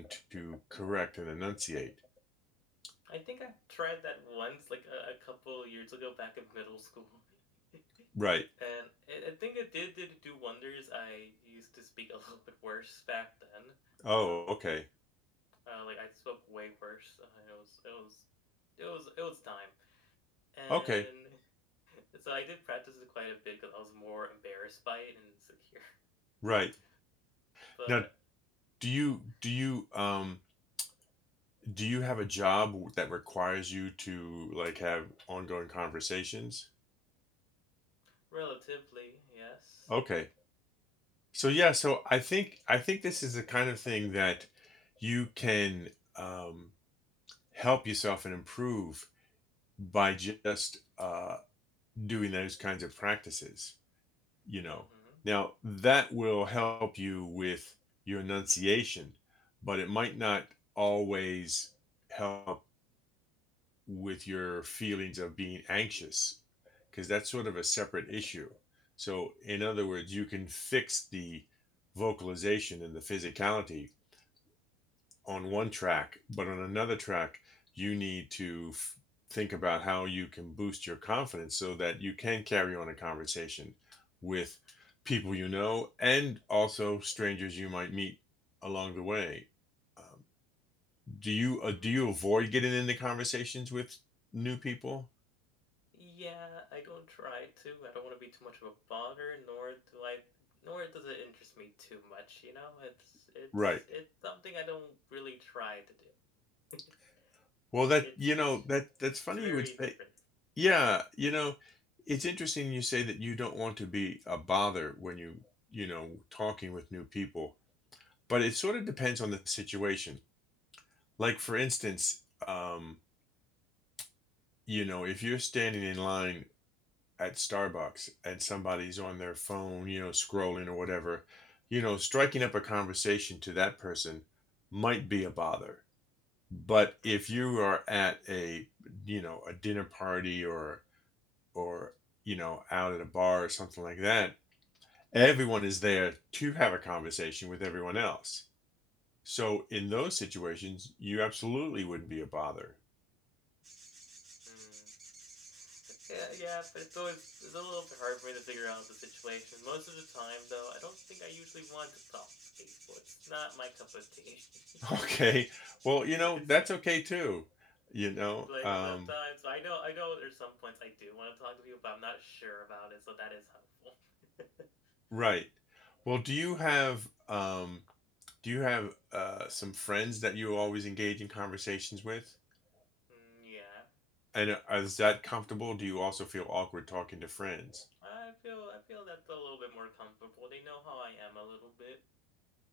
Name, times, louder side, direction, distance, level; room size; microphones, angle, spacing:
voice 1, 0.0-1.9 8.1-8.4 14.0-14.8 20.7-21.0 26.4-26.7 27.6-28.0 28.8-30.4 31.6-36.6 39.9-40.3 41.3-46.7 47.5-49.0 49.8-51.4 52.0-53.7 54.5-54.8 55.2-57.7 58.1-59.1 59.6-60.4 60.8-61.7 62.1-62.6 63.9-66.3 66.9-68.5 69.0-71.4 72.0-73.9 75.2-78.9 79.3-83.7 84.2-88.1 88.6-89.4 90.0-90.1 91.1-94.0 94.3-95.0 103.5-103.8 107.7-109.9 110.6-111.7 112.1-115.4 115.7-117.5 118.3-120.2 121.2-122.2 122.5-123.0 124.7-126.4 127.2-134.2 134.7-135.8 136.5-140.8 141.5-141.9 142.3-144.3 145.1-148.4 149.3-152.7 164.8-167.4 167.9-169.0 175.1-175.4 175.8-177.8 178.4-182.3 184.3-187.8, left 3 dB, 15° left, 0.3 m, -34 dB
voice 2, 3.0-7.2 7.7-7.8 8.6-13.7 14.1-14.4 15.7-18.2 18.8-20.1 20.5-21.4 21.9-26.0 27.7-28.1 38.1-39.9 54.7-55.2 91.6-92.0 96.0-100.2 100.6-103.5 103.9-106.1 106.7-106.8 108.0-108.1 109.3-110.1 137.0-137.4 154.5-154.9 155.5-155.7 156.1-162.3 162.6-164.4 166.2-166.3 168.5-173.9 174.4-174.7 183.1-183.9 188.0-192.0, left 5 dB, 55° left, 0.9 m, -45 dB
sound 1, 153.6-165.9, right 2 dB, 20° right, 0.6 m, -55 dB
2.6 x 2.1 x 2.3 m
figure-of-eight pair, 80°, 0 cm